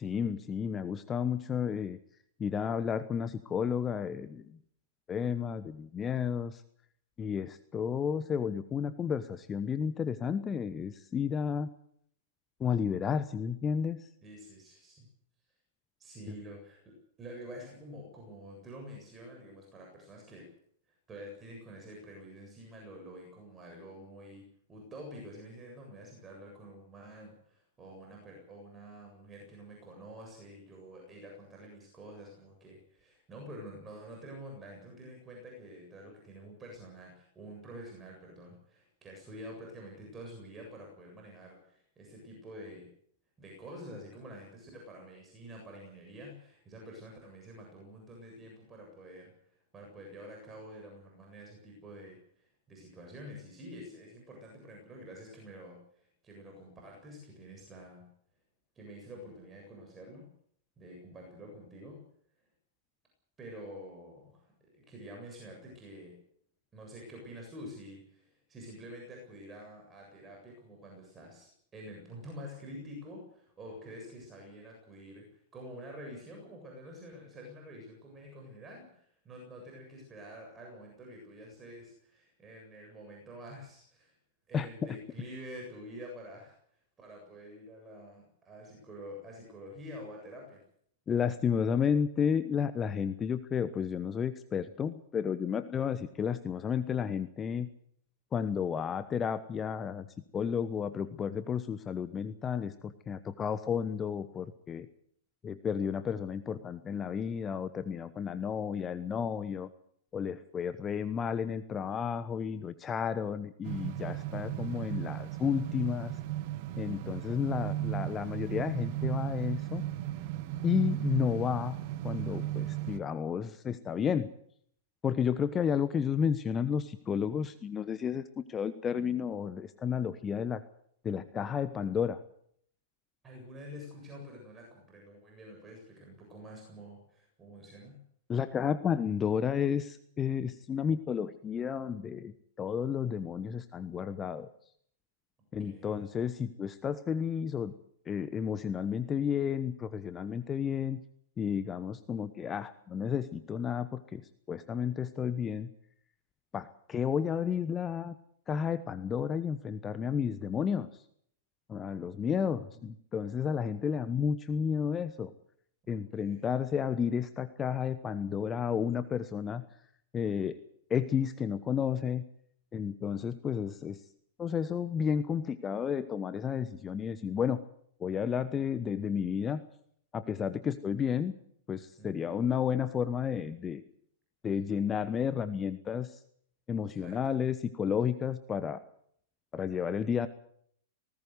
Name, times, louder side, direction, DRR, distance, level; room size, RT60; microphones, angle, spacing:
voice 1, 0.0-2.0 2.4-4.6 5.1-6.6 7.2-11.7 12.6-14.1 84.5-84.7 91.1-97.7 98.3-100.1 100.3-104.9 105.4-109.7 110.1-116.1 116.8-119.8 120.6-121.8 122.0-124.3 125.0-130.6 131.0-132.2 138.3-144.5 145.5-147.7 148.1-151.0 151.4-155.7 156.5-158.2 158.5-161.0 161.7-165.3 165.9-169.6 170.1-170.6 170.9-172.2 172.7-174.0 174.4-177.6 178.0-179.6 180.1-181.3 181.7-183.8 184.4-186.2 186.7-188.8 189.5-190.3, left 7 dB, 20° left, 13 dB, 1.1 m, -32 dB
voice 2, 14.2-15.1 16.0-20.5 21.1-42.9 43.4-49.3 49.7-58.1 58.8-60.3 60.8-62.0 63.4-66.2 66.7-75.2 75.5-84.1 84.5-86.6 87.0-90.6 133.2-138.0 145.6-146.0 162.7-162.8 165.9-166.4 182.0-182.4 186.9-187.2, equal, 20° right, 0 dB, 7.7 m, -48 dB
sound 1, 113.6-123.0, right 14 dB, 45° right, 1.5 m, -35 dB
19.5 x 19.0 x 8.1 m, 0.66 s
figure-of-eight pair, 100°, 0 cm